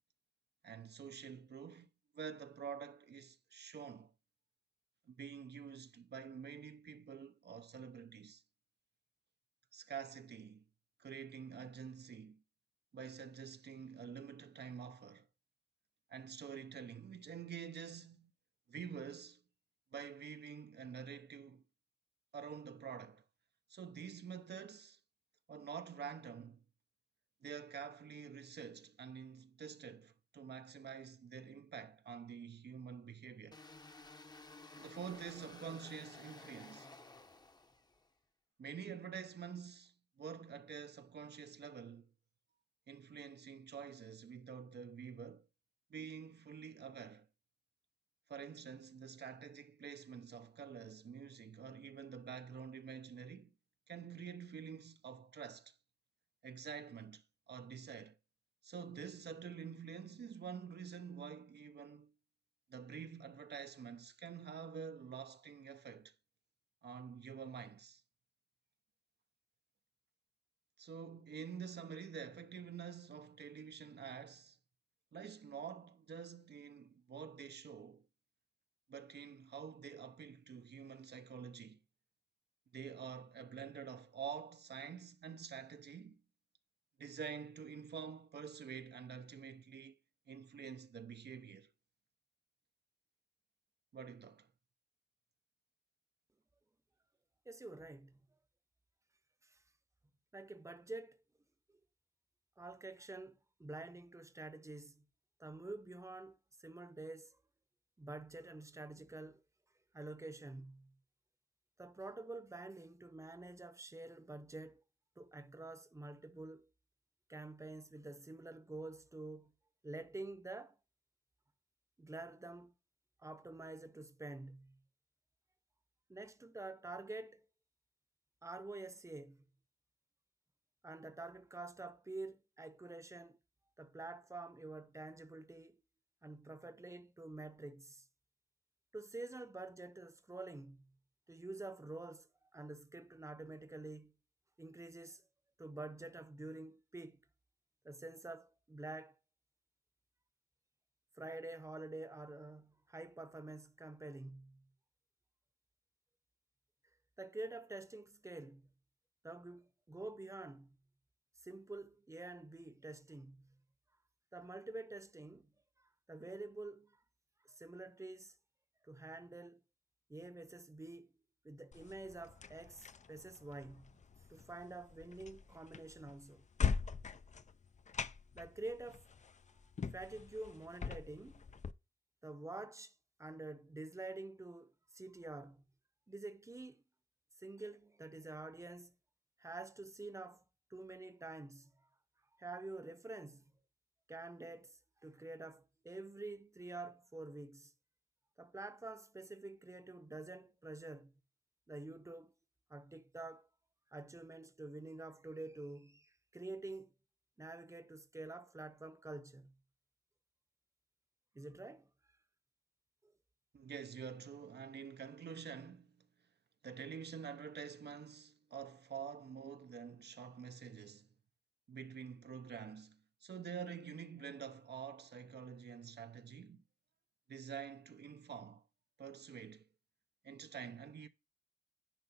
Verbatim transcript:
and social proof, where the product is shown being used by many people or celebrities. Scarcity, creating urgency by suggesting a limited time offer. And storytelling, which engages viewers by weaving a narrative around the product. So these methods are not random, they are carefully researched and in- tested to maximize their impact on the human behavior. The fourth is subconscious influence. Many advertisements work at a subconscious level, influencing choices without the viewer being fully aware. For instance, the strategic placements of colors, music, or even the background imaginary can create feelings of trust, excitement, or desire. So, this subtle influence is one reason why even the brief advertisements can have a lasting effect on your minds. So, in the summary, the effectiveness of television ads lies not just in what they show, but in how they appeal to human psychology. They are a blended of art, science, and strategy designed to inform, persuade, and ultimately influence the behavior. What do you thought? Yes, you're right. Like a budget allocation blinding to strategies, the move beyond simple days, budget and strategical allocation. The portable banding to manage of shared budget to across multiple campaigns with the similar goals to letting the algorithm optimize to spend. Next to the target R O S A and the target cost of peer acquisition, the platform your tangibility and profitly to metrics. To seasonal budget scrolling, to use of roles and script and automatically increases to budget of during peak. The sense of Black Friday holiday or uh, high performance compelling. The creative testing scale, the go go beyond simple A and B testing. The multiple testing, the variable similarities to handle A versus B with the image of X versus Y to find a winning combination also. The creative fatigue monitoring, the watch and uh, desliding to C T R. It is a key single that is the audience has to seen of too many times. Have you reference candidates to create of every three or four weeks. The platform specific creative doesn't pressure the YouTube or TikTok achievements to winning of today to creating navigate to scale up platform culture. Is it right? Yes, you are true. And in conclusion, the television advertisements are far more than short messages between programs. So they are a unique blend of art, psychology, and strategy designed to inform, persuade, entertain, and even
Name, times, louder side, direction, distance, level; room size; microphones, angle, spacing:
voice 1, 0.6-1.9 2.1-4.1 5.1-8.4 9.7-10.6 11.0-12.4 12.9-15.3 16.1-18.3 18.7-19.4 19.9-21.6 22.3-23.2 23.7-25.0 25.5-26.6 27.4-33.6 34.8-36.9 38.6-42.1 42.9-45.5 45.9-47.3 48.3-53.5 53.9-55.8 56.4-58.2 58.6-62.1 62.7-66.1 66.8-68.0 70.8-74.6 75.1-78.0 78.9-81.8 82.7-86.2 87.0-90.0 90.3-91.7 93.9-94.5 213.5-216.1 216.6-221.1 221.7-226.6 227.3-228.6 229.0-229.7 230.2-231.1, right 7 dB, 75° right, 0.9 m, -48 dB
sound 1, 33.5-38.1, left 2 dB, 25° left, 0.9 m, -55 dB
voice 2, 97.4-98.2 99.4-99.6 100.3-101.2 102.6-105.0 105.4-107.4 108.0-109.4 109.9-110.9 111.8-114.8 115.2-116.7 117.3-119.5 119.8-120.8 122.0-122.7 123.2-124.8 126.1-127.4 128.4-129.4 130.8-133.4 133.8-135.8 136.2-138.1 138.9-140.9 141.3-144.1 144.6-145.2 145.6-147.2 147.8-149.2 151.2-154.7 157.2-158.7 159.2-160.8 161.4-163.5 164.3-167.0 167.4-168.3 168.8-169.6 170.1-171.1 171.4-174.0 174.3-176.5 178.3-179.1 179.9-181.5 182.2-185.6 186.1-186.8 187.4-189.0 189.4-190.4 190.7-191.9 192.4-193.5 194.1-197.7 198.4-201.1 201.7-202.3 202.7-203.5 203.9-206.9 207.4-209.5 211.3-211.9 213.0-213.1, right 2 dB, 15° right, 0.9 m, -48 dB
sound 2, 171.7-181.7, left 5 dB, 45° left, 0.6 m, -42 dB
10.5 x 4.9 x 4.3 m
wide cardioid pair, 90°, 17 cm